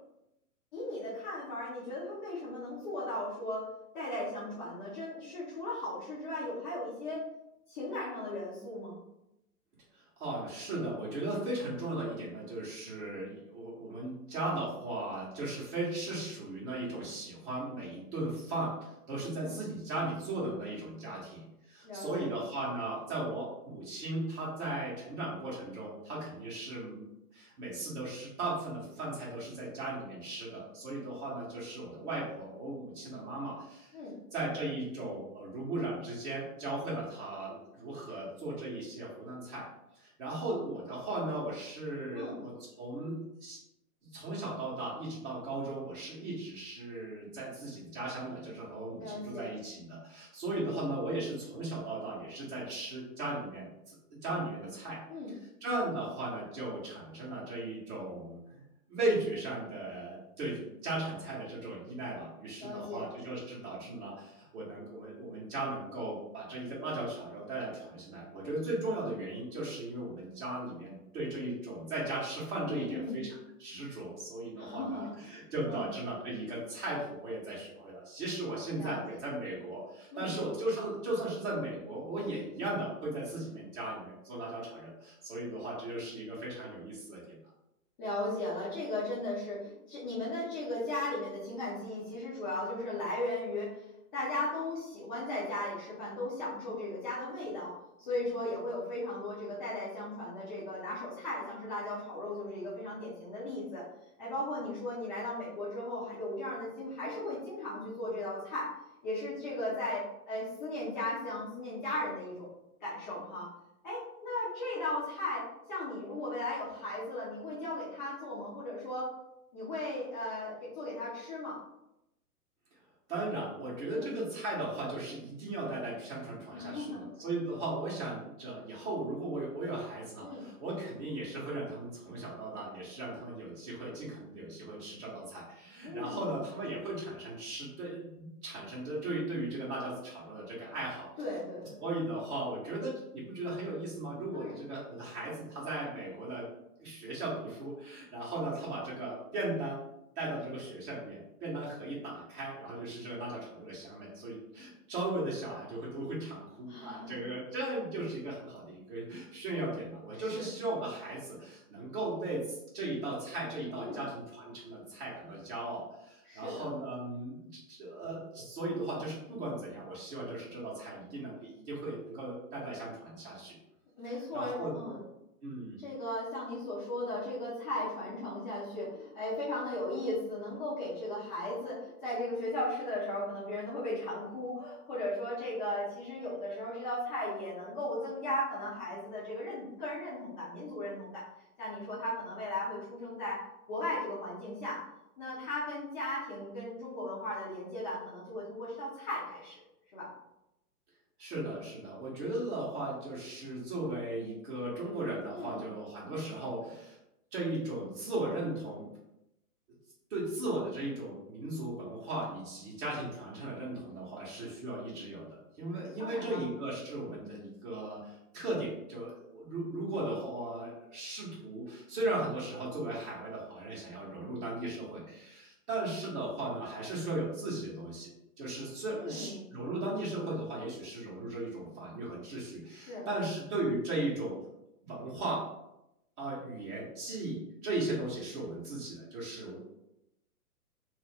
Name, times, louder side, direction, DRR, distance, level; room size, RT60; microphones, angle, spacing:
voice 1, 0.7-3.7 3.9-7.2 7.7-9.0 19.4-19.5 21.8-22.3 33.9-34.2 42.1-42.4 49.0-49.6 55.1-55.3 62.6-63.0 72.6-73.2 74.5-75.9 78.8-79.0 80.1-80.3 88.0-97.7 98.0-103.8 104.2-108.7 109.0-112.5 112.8-113.5 113.8-119.1 119.5-121.6 123.9-124.2 126.5-127.0 130.2-130.5 135.8-136.3 141.2-141.8 144.3-144.5 156.7-157.2 160.1-160.5 163.8-164.0 166.2-166.7 174.0-175.0 175.8-191.2 191.6-193.4 193.7-194.8 195.2-199.6 199.9-200.1 205.3-205.7 215.7-216.5 228.9-229.5 232.7-233.1, left 1 dB, 30° left, -7 dB, 0.8 m, -37 dB
voice 2, 9.9-27.0 27.3-33.9 34.3-39.7 39.9-43.6 44.0-54.0 54.2-55.0 55.3-58.6 58.9-87.4 123.1-141.1 141.8-146.5 146.8-149.8 150.2-173.5 174.3-174.7 175.4-175.8 201.2-207.0 207.3-208.9 210.1-228.1 228.4-234.4 234.8-235.4 236.2-239.6, right 2 dB, 50° right, -7 dB, 1.3 m, -37 dB
2.7 x 2.4 x 3.4 m, 0.87 s
figure-of-eight pair, 120°, 46 cm